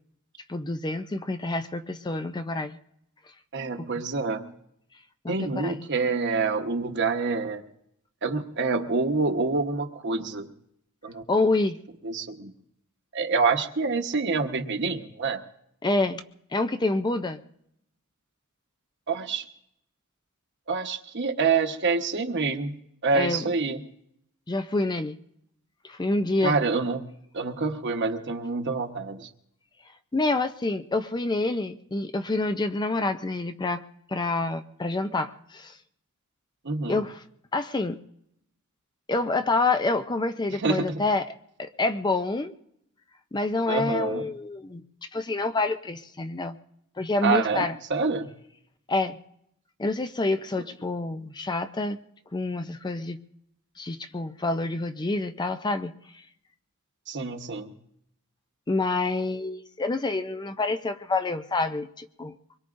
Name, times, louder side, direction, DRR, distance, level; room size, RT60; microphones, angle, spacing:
voice 1, 0.5-2.8 3.8-3.9 5.2-5.9 11.3-11.8 15.8-16.2 16.5-17.4 23.1-23.5 24.5-25.2 25.8-26.6 30.1-33.8 34.1-35.8 36.9-37.2 37.5-38.0 39.1-41.3 41.6-42.5 43.3-44.8 45.1-46.6 47.0-47.7 48.9-49.2 49.8-52.0 52.3-53.2 53.8-55.9 58.7-62.3, left 2 dB, 20° left, 9 dB, 0.5 m, -27 dB
voice 2, 3.5-4.5 5.3-7.6 8.2-10.5 11.0-11.2 12.0-12.5 13.1-15.4 19.1-19.4 20.7-23.8 26.4-27.0 27.3-29.3 36.6-37.0 40.6-41.0 43.7-44.2 47.2-47.6 47.9-48.3 57.1-57.7, right 4 dB, 55° right, 5 dB, 1.2 m, -27 dB
24.0 x 21.5 x 2.6 m, 0.76 s
head